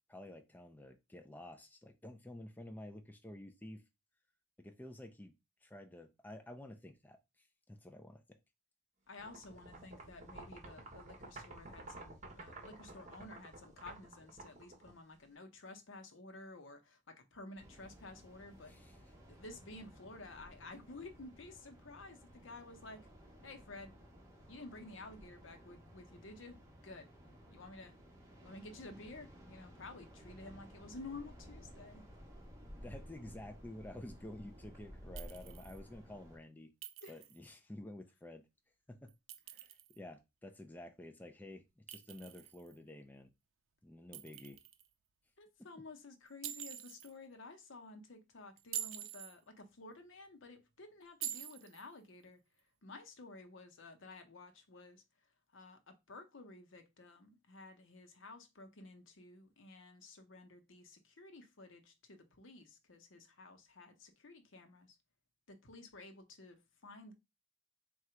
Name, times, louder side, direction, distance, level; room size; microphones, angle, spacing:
voice 1, 0.1-3.8 4.6-5.3 5.6-8.4 18.7-19.0 32.8-36.7 37.1-38.4 38.9-39.1 39.5-43.3 43.8-44.6, left 1 dB, 10° left, 0.4 m, -51 dB
voice 2, 9.1-18.7 19.3-23.1 23.4-23.9 24.5-27.1 27.5-27.9 28.4-32.0 37.0-37.2 45.4-52.4 52.8-55.0 55.5-65.0 65.5-67.1, left 2 dB, 70° left, 0.8 m, -53 dB
sound 1, 9.2-15.3, right 2 dB, 35° right, 1.0 m, -52 dB
sound 2, 17.6-36.4, equal, 15° right, 1.2 m, -55 dB
Chink clink, 35.2-35.8 36.8-37.5 39.1-40.0 41.9-42.8 44.1-44.9 46.4-47.1 48.6-49.3 51.2-51.9, right 11 dB, 75° right, 0.5 m, -45 dB
3.8 x 2.4 x 4.4 m
head